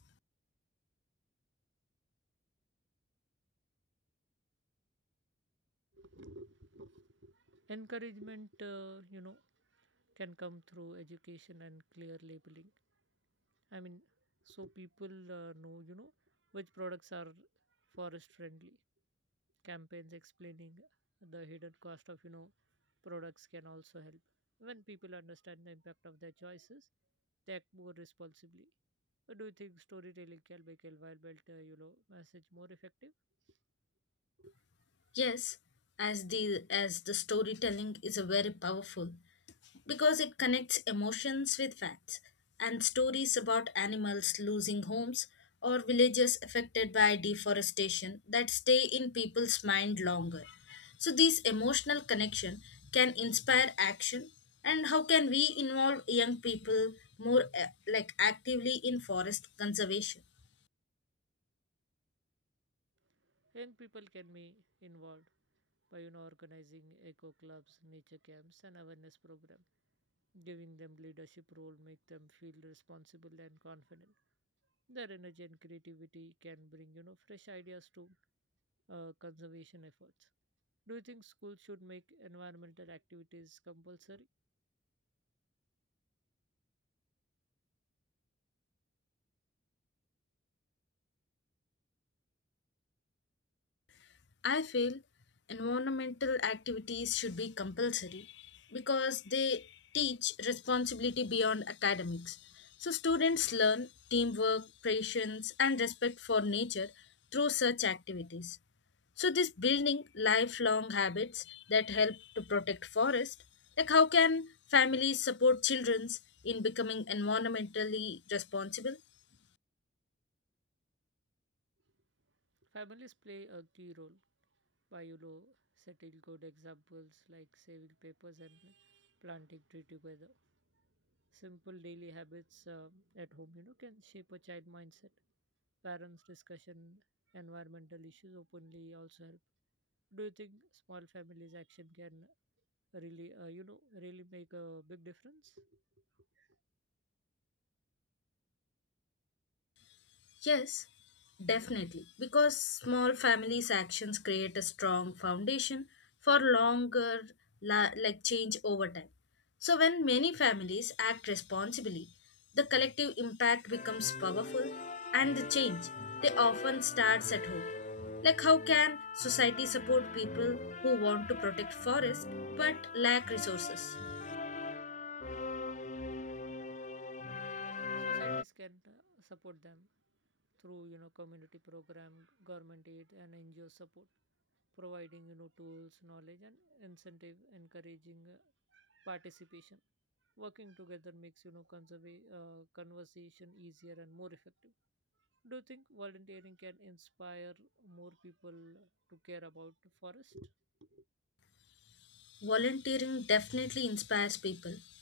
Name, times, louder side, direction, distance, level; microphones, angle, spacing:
voice 1, 5.9-9.4 9.7-12.7 13.7-14.1 14.4-16.1 16.5-17.5 17.9-18.8 19.6-20.9 21.2-22.5 23.0-24.2 24.6-26.9 27.5-28.7 29.3-33.1 34.4-34.5 63.4-65.3 65.9-69.6 70.3-74.1 74.9-78.2 78.9-80.3 80.9-84.3 122.7-124.2 124.9-130.4 131.3-135.1 135.8-137.0 137.3-139.4 140.1-142.3 142.9-145.8 146.4-146.5 178.0-179.9 180.6-184.1 184.8-189.8 190.4-194.7 195.4-200.5 200.9-201.0, right 2 dB, 70° right, 6.9 m, -51 dB
voice 2, 35.1-35.6 36.0-39.2 39.9-42.2 42.6-45.3 45.6-54.3 54.6-60.1 94.4-95.0 95.5-98.4 98.7-106.9 107.3-108.6 109.2-113.3 113.8-116.2 116.4-119.0 150.4-150.8 151.4-155.9 156.2-157.3 157.6-159.1 159.6-162.1 162.5-164.7 165.1-165.9 166.2-167.7 168.2-172.2 172.6-174.0 202.4-204.8, left 5 dB, 65° left, 0.9 m, -31 dB
sound 1, 163.7-178.4, left 3 dB, 35° left, 1.6 m, -41 dB
head